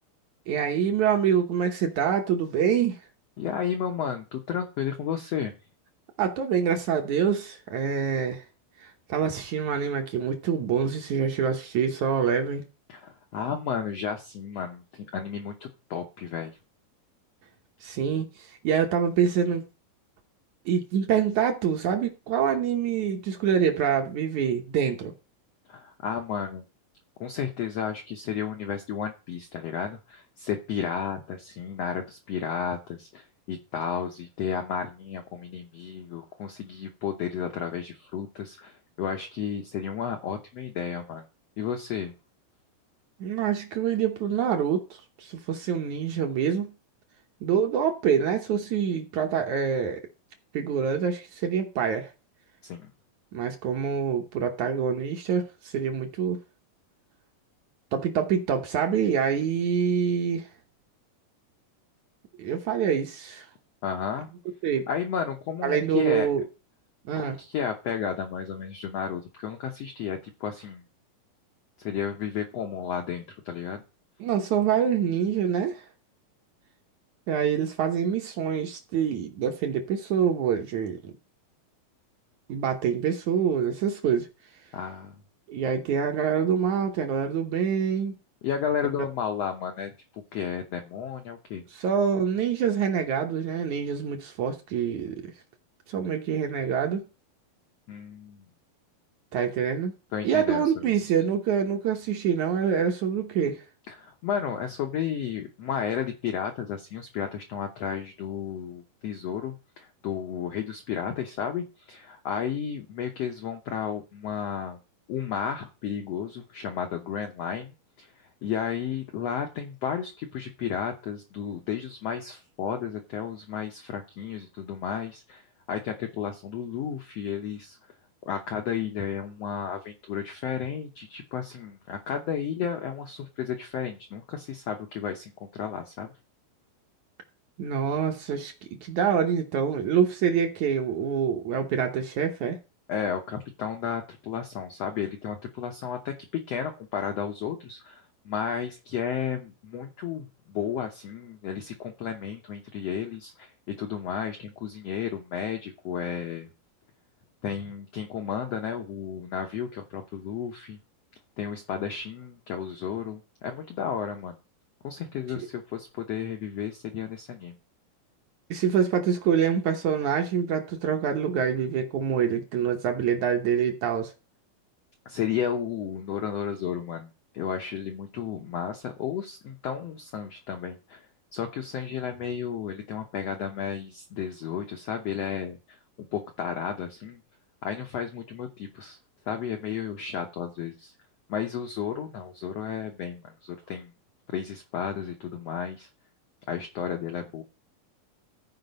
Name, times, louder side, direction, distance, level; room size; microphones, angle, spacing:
voice 1, 0.5-3.0 6.2-8.5 8.8-12.6 17.8-19.7 20.7-25.1 43.2-46.7 47.4-50.0 50.5-52.1 53.3-56.4 57.9-60.5 62.4-63.5 64.6-64.9 65.6-66.4 67.1-67.4 74.2-75.8 77.3-81.1 82.5-84.3 85.5-88.2 91.7-95.3 95.9-97.0 99.3-99.9 100.2-103.6 137.6-138.5 138.8-142.6 168.5-174.1, right 7 dB, 70° right, 2.0 m, -26 dB
voice 2, 3.4-5.5 12.9-16.6 25.7-26.6 27.2-41.2 41.6-42.1 52.6-52.9 63.8-64.3 64.9-66.3 67.2-70.8 71.8-73.8 84.7-85.2 88.4-91.6 97.9-98.4 100.1-100.6 103.9-114.8 115.1-118.1 118.4-127.8 128.3-136.1 142.9-146.1 146.5-156.5 157.4-160.8 161.4-164.4 164.8-167.5 175.0-181.1 181.3-185.8 186.1-187.2 187.6-189.0 189.3-190.9 191.3-193.9 194.3-195.9 196.5-197.4, left 8 dB, 80° left, 1.4 m, -33 dB
13.5 x 5.1 x 5.3 m
omnidirectional pair, 4.3 m